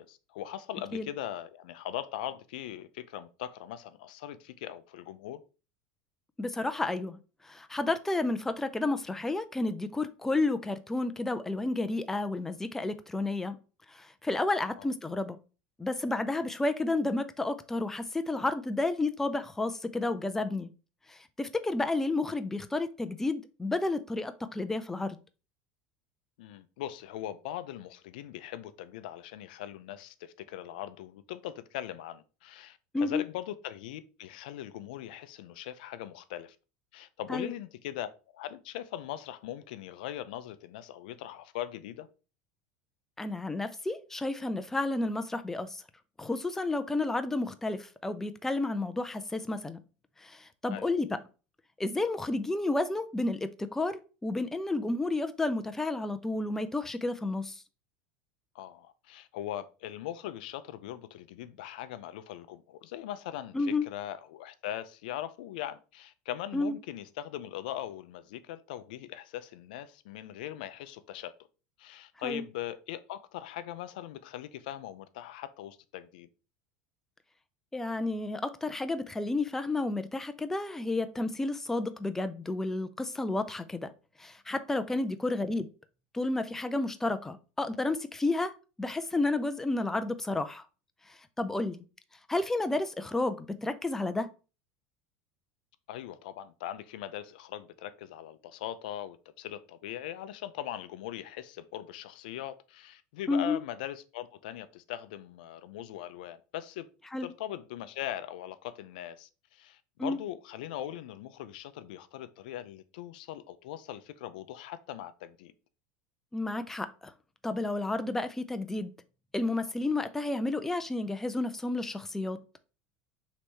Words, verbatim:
بس هو حصل قبل أكيد. كده يعني حضرتِ عرض فيه فكرة مبتكرة مثلًا أثّرت فيكِ أو في الجمهور؟ بصراحة أيوه. حضرت من فترة كده مسرحية كان الديكور كُلّه كرتون كده وألوان جريئة والمزيكا إلكترونية. في الأول قعدت آه. مستغربة، بس بعدها بشوية كده اندمجت أكتر وحسيت العرض ده ليه طابع خاص كده وجذبني. تفتكر بقى ليه المخرج بيختار التجديد بدل الطريقة التقليدية في العرض؟ إمم. بُصّي، هو بعض المخرجين بيحبّوا التجديد علشان يخلّوا الناس تفتكر العرض وتفضل تتكلّم عنه، كذلك اهم. برضه التغيير بيخلّي الجمهور يحس إنه شاف حاجة مختلفة. طب قولي حلو. لي أنتِ كده، هل أنتِ شايفة المسرح ممكن يغيّر نظرة الناس أو يطرح أفكار جديدة؟ أنا عن نفسي شايفة إن فعلًا المسرح بيأثّر، خصوصًا لو كان العرض مختلف أو بيتكلم عن موضوع حساس مثلًا. طب قُل أيوه. لي بقى، إزاي المخرجين يوازنوا بين الابتكار وبين إن الجمهور يفضل متفاعل على طول وما يتوهش كده في النُص؟ آه. هو المُخرج الشاطر بيربط الجديد بحاجة مألوفة للجمهور، زي مثلًا اهم. فكرة أو إحساس يعرفوه يعني. كمان إمم. ممكن يستخدم الإضاءة والمزيكا لتوجيه إحساس الناس من غير ما يحسّوا بتشتُّت. حلو. طيب آه، إيه أكتر حاجة مثلًا بتخلّيكِ فاهمة ومرتاحة حتى وسط التجديد؟ يعني أكتر حاجة بتخلّيني فاهمة ومرتاحة كده هي التمثيل الصادق بجد والقصة الواضحة كده، حتى لو كان الديكور غريب، طول ما في حاجة مشتركة أقدر أمسك فيها باحس إن أنا جزء من العرض بصراحة. طب قُل لي، هل في مدارس إخراج بتركّز على ده؟ أيوه طبعًا، أنتِ عندِك في مدارس إخراج بتركّز على البساطة والتمثيل الطبيعي علشان طبعًا الجمهور يحس بقُرب الشخصيات، وفي بقى اهم. مدارس برضه تانية بتستخدم آه، رموز وألوان، بس حلو. بترتبط بمشاعر أو علاقات الناس. إمم. برضه خلّيني أقول إن المُخرج الشاطر بيختار الطريقة اللي توصل أو توصّل الفكرة بوضوح حتى مع التجديد. معاك حق. طب لو العرض بقى فيه تجديد، الممثلين وقتها يعملوا إيه عشان يجهّزوا نفسهم للشخصيات؟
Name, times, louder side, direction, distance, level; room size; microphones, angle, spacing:
voice 1, 0.0-5.4 14.8-14.9 26.4-36.6 36.9-38.1 38.3-42.1 50.7-51.0 58.5-71.3 71.8-76.3 95.9-106.9 107.2-115.5, left 12 dB, 80° left, 0.5 m, -40 dB
voice 2, 6.4-7.2 7.4-13.6 13.9-15.4 15.8-20.7 21.1-25.2 32.9-33.2 37.3-37.5 43.2-45.8 46.2-49.8 50.2-51.1 51.8-57.6 63.5-63.8 66.5-66.7 72.2-72.4 77.7-83.9 84.2-85.7 86.1-88.5 88.8-90.6 91.4-91.8 92.3-94.3 103.3-103.6 107.1-107.3 110.0-110.2 116.3-117.1 117.4-118.9 119.3-122.4, left 2 dB, 10° left, 0.4 m, -31 dB
3.2 x 3.0 x 4.4 m
supercardioid pair, 120°, 5 cm